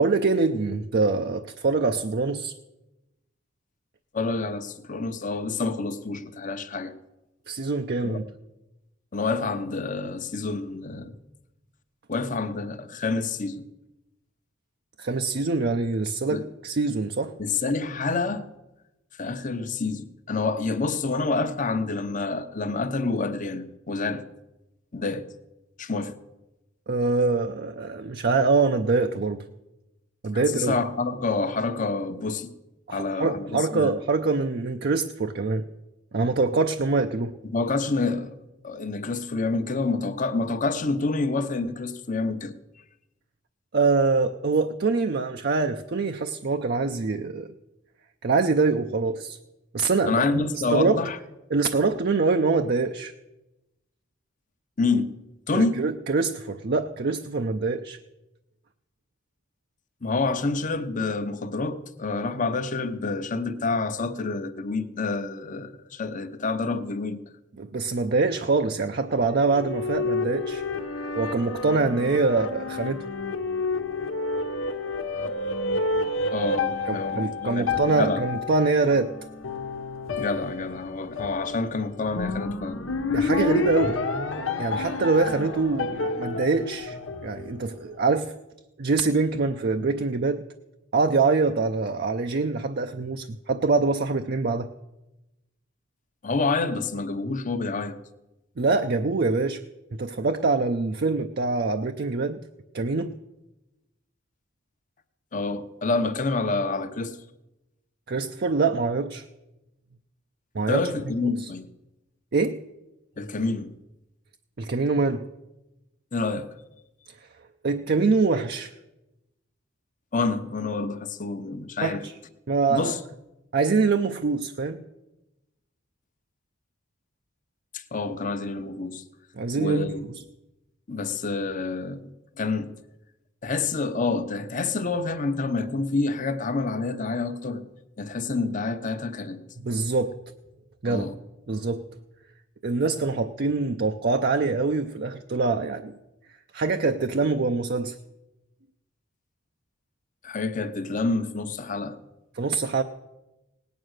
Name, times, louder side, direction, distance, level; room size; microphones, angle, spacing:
voice 1, 0.0-2.5 7.5-8.2 15.0-17.3 26.9-29.4 30.2-30.7 32.9-35.7 36.1-37.3 43.7-47.5 48.2-49.4 49.7-51.0 51.5-53.1 55.5-58.0 67.6-70.6 71.1-73.0 76.9-79.1 83.1-84.0 84.6-88.3 88.8-90.4 90.9-94.7 98.6-99.6 99.9-102.4 102.7-103.1 108.1-109.2 110.5-110.9 111.2-111.3 112.3-112.6 114.6-115.3 117.6-118.7 121.8-122.1 122.5-122.9 123.5-124.8 129.4-130.1 139.6-140.2 140.8-141.1 141.5-141.8 142.6-146.0 146.5-148.0 152.3-152.8, right 4 dB, 55° right, 0.6 m, -24 dB
voice 2, 4.1-6.9 8.0-8.2 9.1-11.1 12.1-13.7 16.3-16.4 17.4-18.4 19.2-24.2 24.9-25.3 25.8-26.2 30.3-32.5 32.9-33.9 37.5-38.3 38.6-42.5 50.1-51.2 54.8-55.1 55.5-55.8 60.0-67.2 76.3-78.2 80.2-82.8 96.2-98.0 105.3-107.2 110.7-111.7 113.2-113.7 116.1-116.5 120.1-122.0 122.7-123.0 127.7-129.0 129.6-130.0 130.9-132.1 132.4-132.7 133.4-137.6 138.0-139.4 140.8-141.1 150.2-152.0, left 3 dB, 40° left, 0.9 m, -28 dB
sound 1, 69.2-87.8, left 3 dB, 85° left, 1.1 m, -30 dB
18.0 x 9.2 x 6.4 m
head